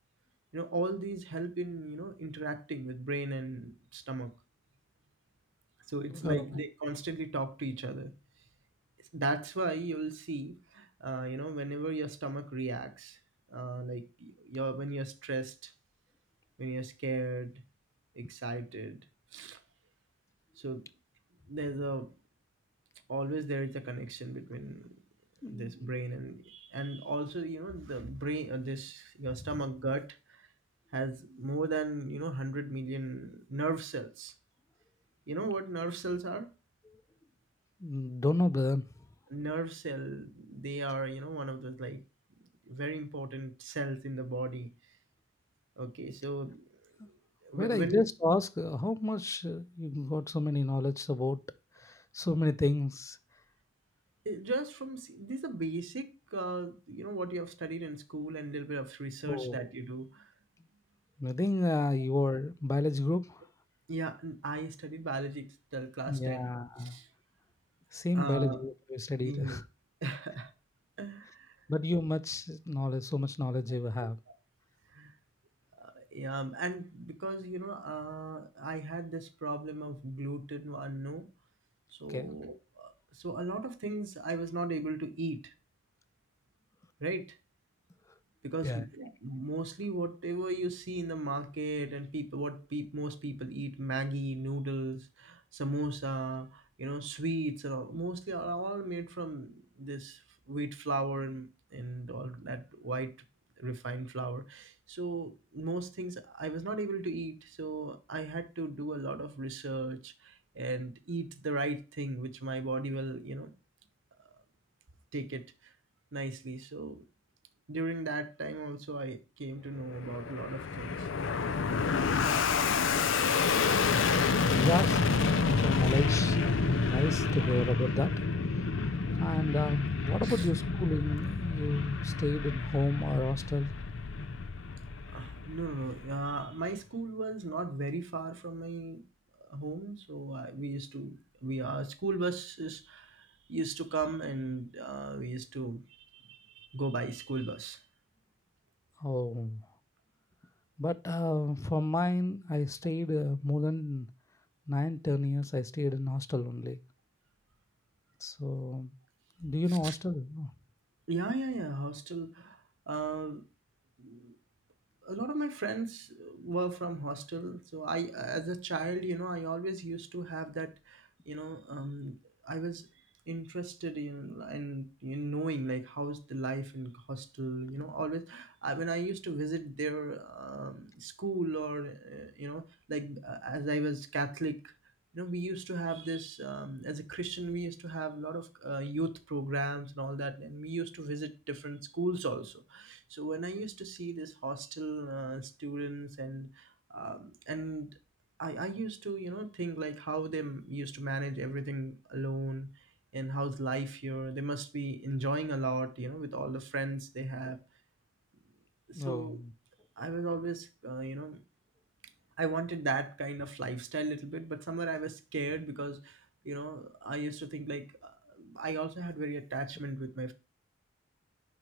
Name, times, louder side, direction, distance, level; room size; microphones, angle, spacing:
voice 1, 0.5-4.3 5.9-8.1 9.1-13.2 13.5-15.7 16.6-17.5 18.1-19.0 19.3-19.6 20.6-20.9 21.5-22.1 23.1-24.9 25.5-30.4 30.9-34.3 35.3-36.5 39.3-42.0 42.7-44.7 45.8-46.6 47.4-48.0 54.2-60.3 63.9-66.5 66.8-67.1 68.1-68.6 69.2-69.6 70.0-70.5 71.0-71.5 74.9-75.1 75.8-81.3 81.9-85.5 87.0-87.4 88.4-100.2 100.5-103.1 103.6-113.5 115.1-115.7 116.1-117.0 117.7-121.1 127.4-127.5 130.2-130.5 135.1-139.0 139.4-147.8 159.7-159.9 161.1-163.4 164.0-164.3 165.0-172.2 172.4-172.9 173.3-182.6 182.9-184.7 185.1-197.9 198.4-202.7 203.1-207.6 208.9-209.4 210.0-211.4 212.4-220.3, right 2 dB, 85° right, 0.9 m, -36 dB
voice 2, 6.1-6.4 25.4-25.7 37.8-38.9 47.0-47.1 47.5-51.4 51.8-53.2 59.3-59.6 61.2-63.4 66.1-67.0 67.9-69.6 71.7-74.2 82.1-82.4 88.6-88.8 122.9-123.4 124.0-124.2 124.5-128.1 128.5-133.7 149.0-149.6 150.8-154.1 154.7-156.8 158.2-158.9 159.4-160.5 208.9-209.5, left 2 dB, 15° left, 0.3 m, -32 dB
Fixed-wing aircraft airplane, 119.8-136.4, left 4 dB, 80° left, 0.6 m, -29 dB
10.5 x 3.8 x 3.1 m
head